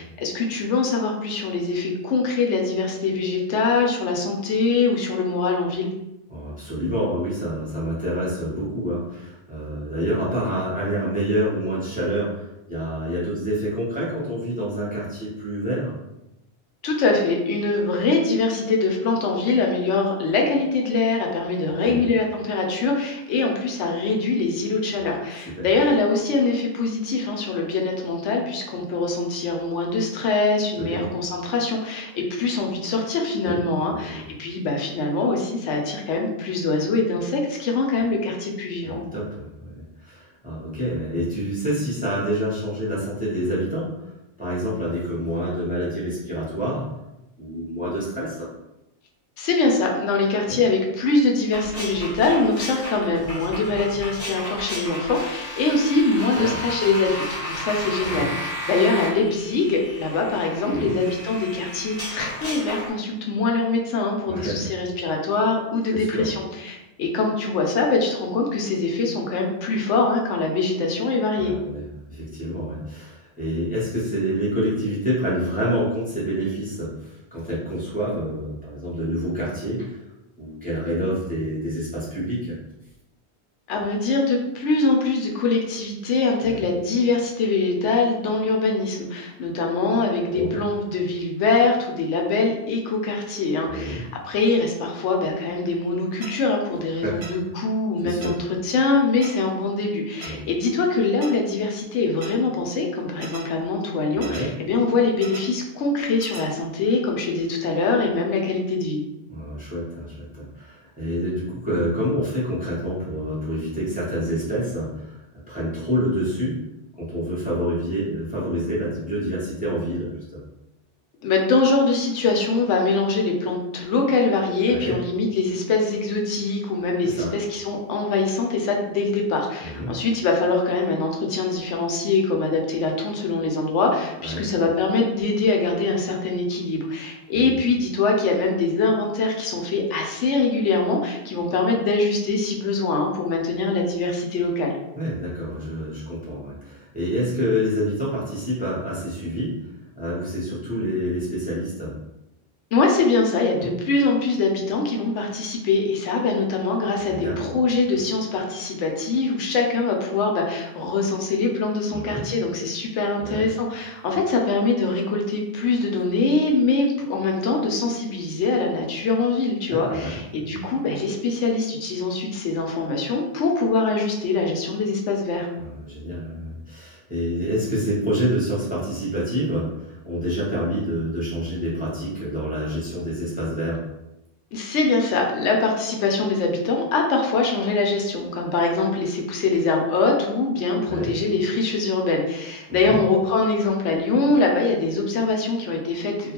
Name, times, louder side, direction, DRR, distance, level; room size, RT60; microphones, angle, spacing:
voice 1, 0.0-5.9 16.8-39.0 49.4-71.5 83.7-109.0 121.2-144.7 152.7-175.5 184.5-196.3, left 3 dB, 90° left, 1 dB, 0.9 m, -23 dB
voice 2, 6.3-15.9 21.8-22.1 25.3-25.7 30.8-31.1 33.4-33.6 33.9-34.2 38.8-44.1 44.4-46.9 47.4-48.5 50.5-50.6 56.4-56.6 58.0-58.3 60.7-60.9 64.3-64.6 65.9-66.3 71.4-80.0 80.4-82.6 86.4-86.7 90.3-90.6 93.7-94.0 97.0-97.2 98.0-98.4 100.2-100.4 104.1-104.6 109.3-115.2 115.5-116.6 117.0-120.5 124.7-125.0 127.0-127.3 129.6-129.9 134.2-134.4 137.3-137.6 144.9-149.6 150.0-151.9 153.6-153.8 157.1-157.4 161.9-162.3 163.2-163.4 169.7-170.2 175.6-183.8 190.9-191.1 192.7-193.0, equal, 10° right, -7 dB, 0.6 m, -27 dB
sound 1, 51.5-62.9, left 1 dB, 35° left, 0.7 m, -33 dB
sound 2, 96.2-96.3 97.2-97.3 98.2-98.3 99.2-99.3 100.2-100.3 101.2-101.3 102.2-102.3 103.2-103.4 104.2-104.4 105.2-105.4 106.2-106.4, right 3 dB, 65° right, 0.8 m, -36 dB
2.4 x 2.2 x 2.8 m, 0.89 s
omnidirectional pair, 1.2 m